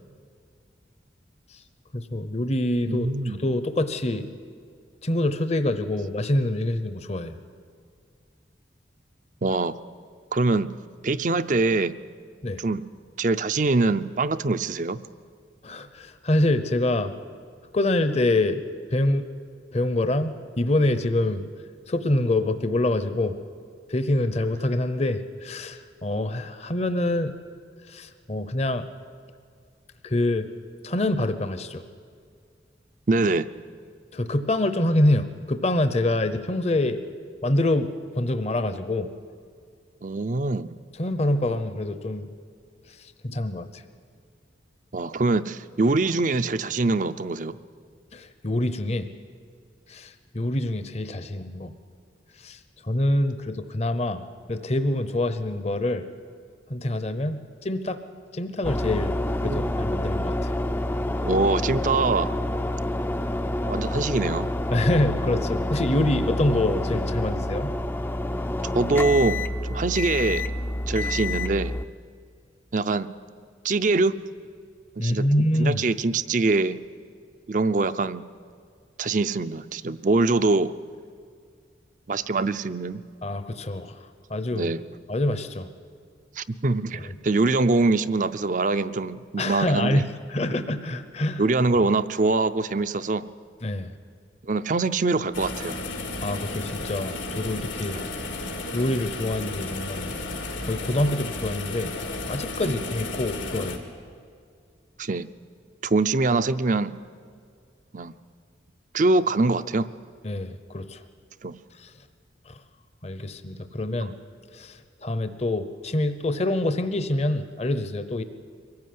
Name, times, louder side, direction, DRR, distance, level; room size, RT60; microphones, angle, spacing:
voice 1, 1.9-4.3 5.0-7.4 12.4-12.6 15.6-17.1 17.7-18.6 18.9-19.3 19.7-21.4 21.9-23.4 23.9-27.3 27.9-28.9 30.0-30.5 30.8-31.8 34.1-37.0 37.4-39.1 40.9-42.3 43.0-43.8 48.1-49.1 49.9-51.7 52.4-54.2 54.5-56.1 56.7-58.0 58.3-59.1 59.4-60.5 64.7-67.7 75.0-75.8 83.2-84.0 84.3-84.7 85.1-85.7 86.9-87.2 89.4-91.4 93.6-93.9 96.2-98.0 98.7-100.2 100.6-101.9 102.3-103.8 110.2-111.0 111.8-111.9 112.5-112.6 113.0-114.2 114.5-118.2, left 1 dB, 35° left, 10 dB, 0.8 m, -26 dB
voice 2, 2.9-3.4 9.4-9.7 10.3-10.7 11.0-11.9 12.6-12.8 13.2-15.0 33.1-33.5 40.0-40.8 44.9-47.6 59.4-59.7 61.2-62.3 63.6-64.5 68.7-69.4 69.7-70.4 70.9-71.7 72.7-73.1 73.6-74.2 75.0-76.8 77.5-78.2 79.0-80.7 82.1-83.0 84.5-84.8 86.4-90.0 91.4-93.2 94.4-95.8 98.0-98.1 102.6-102.7 105.0-105.3 105.8-106.9 107.9-108.1 108.9-109.9 111.4-111.5 114.0-114.1, right 3 dB, 45° right, 12 dB, 0.6 m, -24 dB
sound 1, 58.6-71.8, left 1 dB, 10° left, 0.5 m, -28 dB
sound 2, 95.3-103.8, left 2 dB, 90° left, 2.6 m, -33 dB
23.5 x 15.5 x 9.5 m, 2.2 s
head